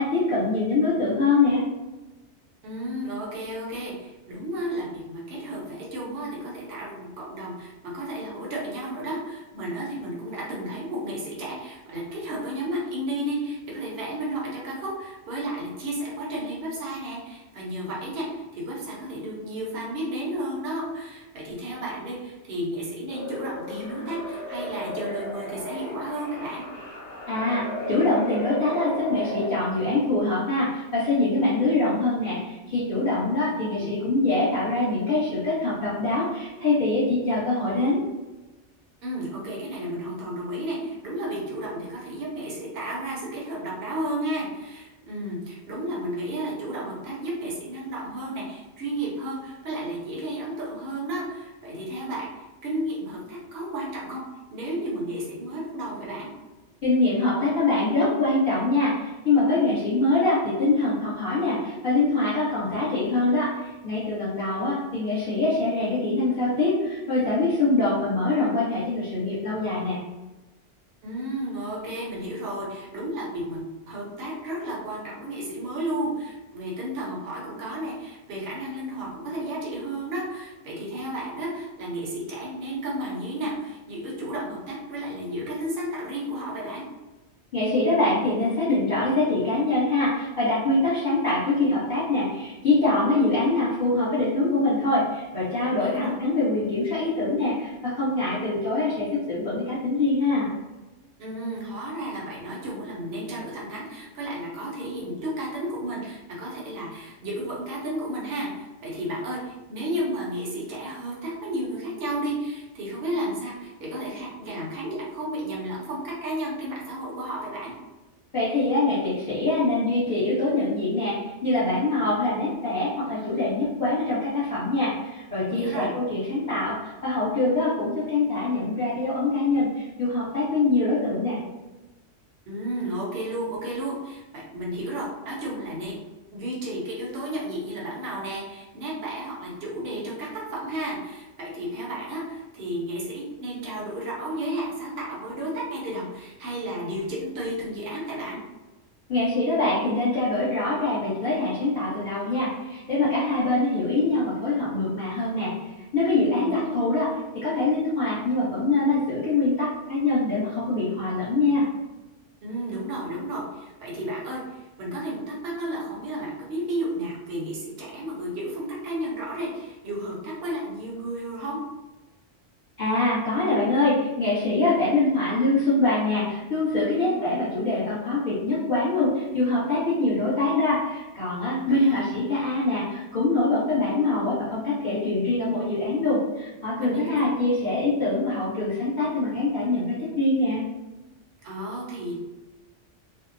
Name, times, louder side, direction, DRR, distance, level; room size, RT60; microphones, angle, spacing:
voice 1, 0.0-1.6 27.3-38.0 56.8-70.0 87.5-100.5 118.3-131.4 149.1-157.1 157.3-161.7 172.8-190.6, left 2 dB, 40° left, -11 dB, 1.0 m, -24 dB
voice 2, 2.6-26.7 33.6-33.9 39.0-54.2 54.5-56.3 71.0-86.9 95.6-96.1 101.2-117.7 123.0-123.5 125.4-125.9 132.5-136.0 136.3-148.4 156.4-156.8 162.4-171.6 177.0-177.2 181.7-182.1 186.8-187.3 191.4-192.2, right 1 dB, 60° right, -4 dB, 0.9 m, -32 dB
sound 1, 23.1-29.5, equal, 70° left, 0.8 m, -34 dB
2.5 x 2.1 x 2.5 m, 1.1 s
omnidirectional pair, 1.2 m